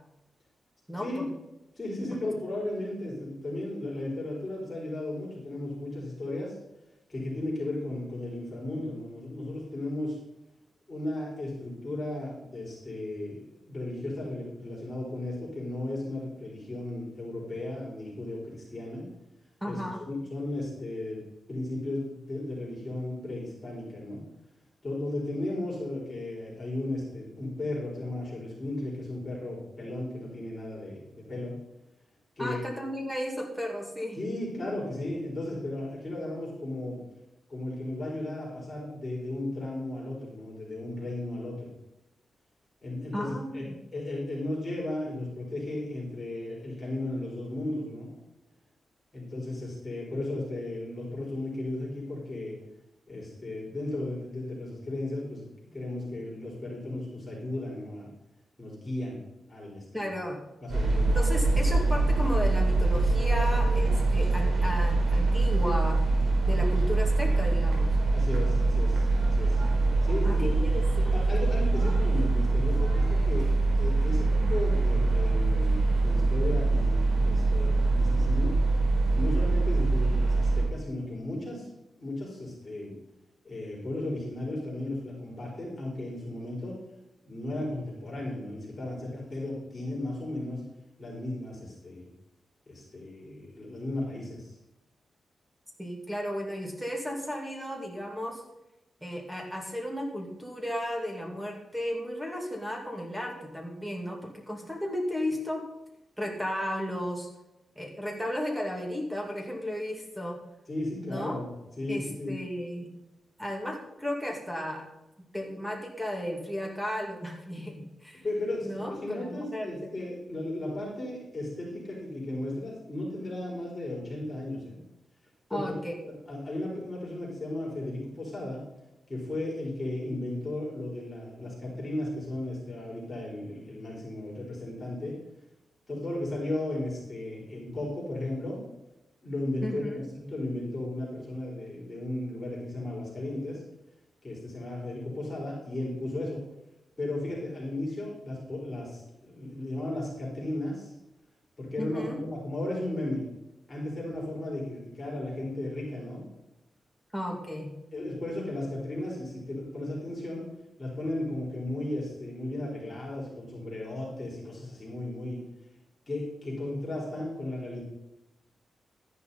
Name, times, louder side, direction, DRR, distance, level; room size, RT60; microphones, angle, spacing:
voice 1, 0.9-1.3 2.1-2.2 19.6-20.0 32.4-34.2 43.1-43.8 59.9-60.4 61.0-66.0 66.5-67.9 70.2-71.5 95.8-98.4 99.0-105.7 106.2-107.3 107.8-110.4 111.1-111.4 111.9-112.9 113.4-114.8 115.2-118.2 118.6-119.9 125.5-125.9 139.6-140.0 151.8-152.2 157.1-157.7, equal, 5° right, 1 dB, 2.4 m, -34 dB
voice 2, 1.8-6.5 7.1-10.2 10.9-19.1 19.6-21.2 21.5-24.3 24.8-31.5 32.4-32.6 34.2-37.0 37.5-41.7 42.8-43.6 43.9-48.2 49.1-52.6 53.1-58.1 58.6-59.2 59.5-60.1 60.6-61.3 61.8-62.3 68.1-69.6 70.0-70.6 71.1-73.5 73.8-78.6 79.1-81.7 81.9-83.0 83.4-86.8 87.3-90.6 91.0-92.1 92.7-94.5 110.7-111.5 111.8-112.4 118.2-124.8 125.5-125.6 126.3-128.6 129.1-135.2 135.9-138.6 139.2-143.6 144.2-146.4 147.0-150.9 151.6-153.2 153.7-156.3 157.9-160.5 160.8-165.4 166.1-167.8, left 1 dB, 20° left, -5 dB, 4.5 m, -35 dB
sound 1, 60.7-80.6, right 2 dB, 75° right, 4.2 m, -24 dB
13.0 x 10.5 x 4.2 m, 0.94 s
wide cardioid pair, 140°, 0 cm